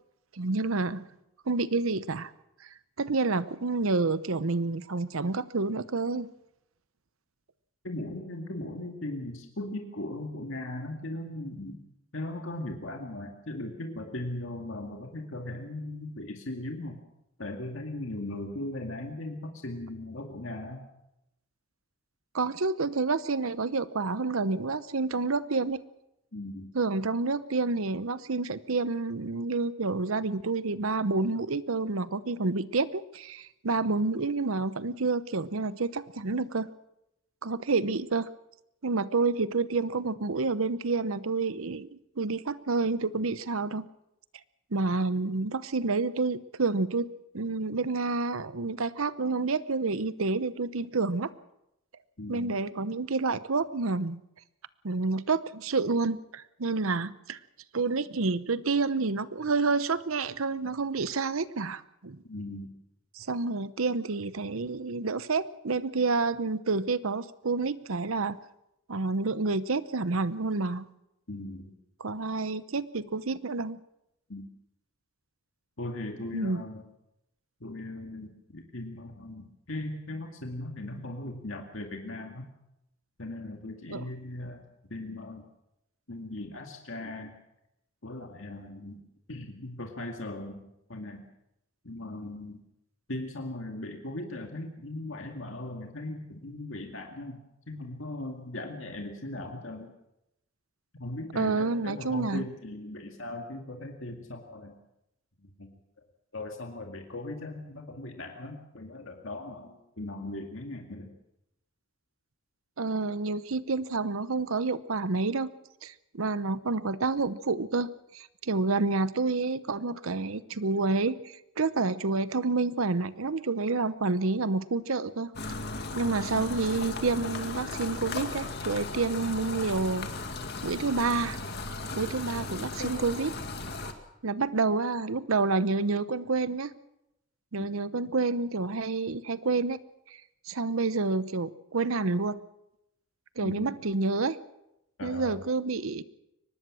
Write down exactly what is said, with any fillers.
kiểu như là, không bị cái gì cả. Tất nhiên là cũng nhờ, kiểu, mình phòng chống các thứ nữa cơ. Cái mũi cái mũi tiêm Sputnik của của Nga á, chứ nó nó có hiệu quả không ạ? Chứ được chút mà tiêm vô mà mà có thấy cơ thể bị suy yếu không? Tại tôi thấy nhiều người cứ lên án cái vaccine đó của Nga á. Có chứ, tôi thấy vaccine này có hiệu quả hơn cả những vaccine trong nước tiêm ấy. Ừ. Thường trong nước tiêm thì vaccine sẽ tiêm như kiểu gia đình tôi thì ba bốn mũi cơ, mà có khi còn bị tiếp ấy. Ba bốn mũi nhưng mà vẫn chưa kiểu như là chưa chắc chắn được cơ. Có thể bị cơ. Nhưng mà tôi thì tôi tiêm có một mũi ở bên kia mà tôi tôi đi khắp nơi, tôi có bị sao đâu. Mà vaccine đấy thì tôi thường tôi ừm, bên Nga những cái khác tôi không biết, nhưng về y tế thì tôi tin tưởng lắm. Ừ. Bên đấy có những cái loại thuốc mà ừm, nó tốt thực sự luôn, nên là Sputnik thì tôi tiêm thì nó cũng hơi hơi sốt nhẹ thôi, nó không bị sao hết cả. Ừ. Xong rồi tiêm thì thấy đỡ phết. Bên kia từ khi có Sputnik cái là à, lượng người chết giảm hẳn luôn mà. Ừ. Có ai chết vì Covid nữa đâu. Ừ. Tôi thì tôi ừ. uh, tôi uh, tiêm uh, cái cái vaccine đó thì nó không có được nhập về Việt Nam đó, cho nên là tôi chỉ ừ. uh, tiêm uh, những gì Astra với lại uh, Pfizer thôi này. Nhưng mà tiêm xong rồi bị Covid là thấy cũng vậy mà ơi, người thấy cũng bị nặng chứ không có giảm nhẹ được xíu nào hết trơn. Không biết thì ừ, nếu mà không là... tiêm thì bị sao, chứ có thấy tiêm xong rồi rồi xong rồi bị Covid á, nó cũng bị nặng lắm. Tôi nhớ đợt đó mà tôi nằm liệt mấy ngày rồi. Ờ, nhiều khi tiêm phòng nó không có hiệu quả mấy đâu, mà nó còn có tác dụng phụ cơ. Kiểu gần nhà tôi ấy có một cái chú ấy, trước là chú ấy thông minh khỏe mạnh lắm, chú ấy làm quản lý cả một khu chợ cơ. Nhưng mà sau khi tiêm vaccine Covid ấy, chú ấy tiêm liều mũi thứ ba, mũi thứ ba của vaccine Covid là bắt đầu á, lúc đầu là nhớ nhớ quên quên nhá, nhớ nhớ quên quên kiểu hay hay quên ấy, xong bây giờ kiểu quên hẳn luôn, kiểu như mất trí nhớ ấy. Bây giờ cứ bị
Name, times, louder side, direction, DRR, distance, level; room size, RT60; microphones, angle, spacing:
voice 1, 0.3-1.1 1.5-2.3 3.0-6.3 22.3-25.8 26.7-36.7 37.4-38.3 38.8-43.9 44.7-47.1 47.3-51.3 52.3-54.2 54.8-57.4 57.7-62.2 63.1-68.4 68.9-70.9 72.0-73.8 76.3-76.6 83.9-84.0 101.3-102.4 112.8-115.5 115.8-125.3 125.9-130.1 130.6-131.4 132.0-133.4 134.2-136.7 137.5-139.8 140.1-140.2 140.5-142.4 143.4-144.4 145.0-146.0, right 3 dB, 80° right, 15 dB, 0.9 m, -29 dB
voice 2, 7.8-11.8 12.1-17.0 17.4-20.8 26.3-26.7 52.2-52.5 62.2-62.7 71.3-71.7 74.3-74.4 75.8-76.8 77.6-82.5 83.2-84.6 84.9-85.4 86.1-87.3 88.0-89.0 89.3-90.6 90.9-91.2 91.8-92.6 93.1-97.4 97.7-99.9 101.0-104.8 105.4-105.7 106.3-111.2 126.3-126.5 137.5-137.7 143.4-143.7 145.0-145.4, left 1 dB, 65° left, 2 dB, 2.1 m, -38 dB
sound 1, 125.3-133.9, left 3 dB, 50° left, 2.0 m, -36 dB
23.5 x 19.5 x 6.3 m, 0.85 s
head